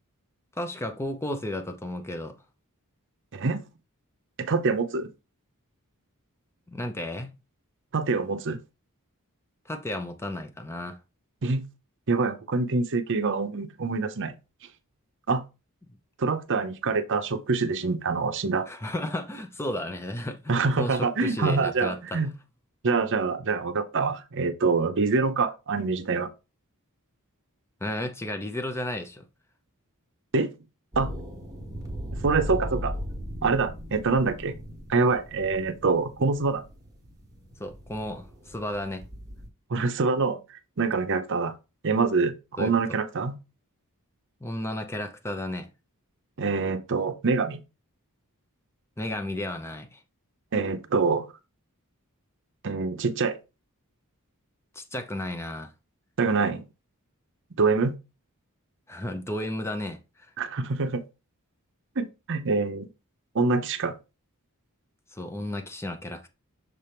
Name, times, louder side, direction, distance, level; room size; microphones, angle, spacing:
voice 1, 0.5-2.4 6.7-7.4 9.6-11.0 18.7-22.2 27.8-29.2 37.6-39.0 42.6-43.0 44.4-45.7 49.0-50.0 54.7-55.7 58.9-60.3 65.1-66.3, left 1 dB, 10° left, 0.7 m, -33 dB
voice 2, 3.3-3.6 4.4-5.1 7.9-8.6 11.4-11.6 12.1-14.3 15.3-15.4 16.2-18.7 20.5-22.3 22.8-26.3 30.3-30.5 31.0-31.1 32.2-32.9 33.4-34.5 34.9-36.6 39.7-40.4 40.8-41.5 41.8-43.4 46.4-47.6 50.5-51.2 52.6-53.3 56.2-56.6 57.6-57.9 60.4-61.0 62.0-62.9 63.3-63.9, right 4 dB, 55° right, 0.7 m, -25 dB
sound 1, 30.9-39.5, equal, 15° right, 1.6 m, -38 dB
6.7 x 3.4 x 4.4 m
head